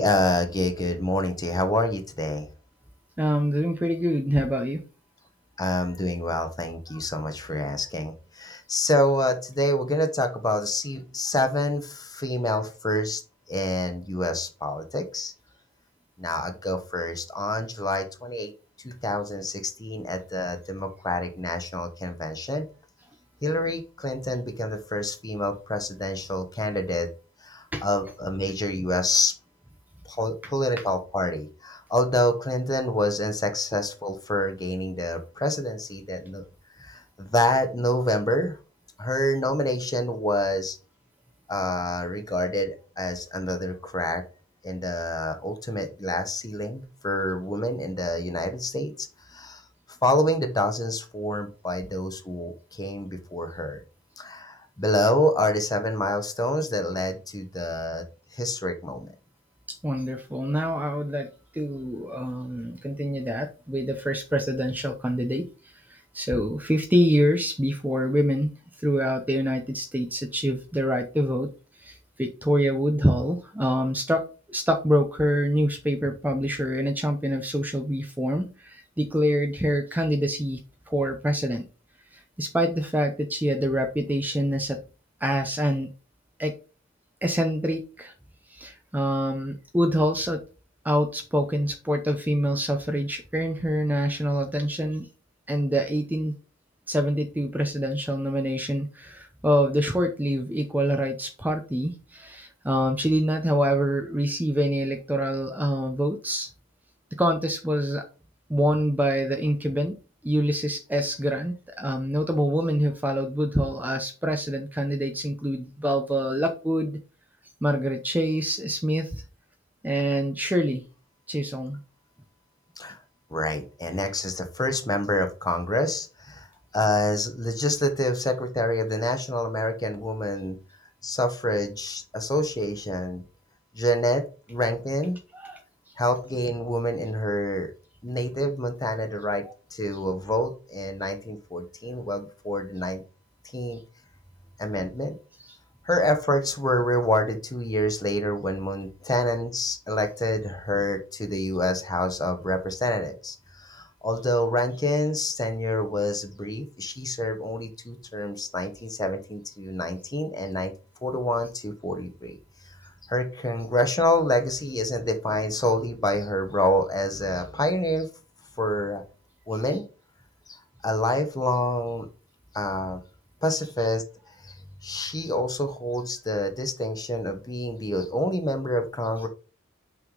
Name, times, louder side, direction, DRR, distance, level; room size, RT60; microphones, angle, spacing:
voice 1, 0.0-2.5 5.6-13.2 13.5-15.3 16.2-18.5 18.8-22.6 23.4-27.1 27.4-29.3 30.1-36.4 36.8-38.6 39.0-40.8 41.5-44.2 44.6-49.6 50.0-53.8 54.2-58.0 58.3-59.1 122.8-123.0 123.3-126.5 126.7-130.6 131.0-133.2 133.7-135.2 136.0-137.7 138.0-139.5 139.7-143.0 143.5-143.8 144.6-145.2 145.8-160.7 161.0-162.3 162.7-162.8 163.1-168.1 168.6-169.0 169.5-169.8 170.5-172.1 172.5-173.0 173.4-174.0 174.4-174.5 174.8-179.3, left 1 dB, 20° left, 8 dB, 1.0 m, -27 dB
voice 2, 3.2-4.8 27.7-27.8 59.7-61.3 61.5-65.5 65.9-68.5 68.8-71.5 71.8-74.2 74.5-80.6 80.9-81.6 82.1-84.8 85.2-85.9 86.4-86.5 87.2-88.1 88.5-90.4 90.8-95.1 95.5-96.3 96.9-106.5 107.2-108.0 108.5-109.9 110.2-117.0 117.6-119.2 119.8-120.8 121.3-121.8 135.3-135.6, equal, 10° right, 4 dB, 0.7 m, -25 dB
5.9 x 5.7 x 3.8 m, 0.34 s
head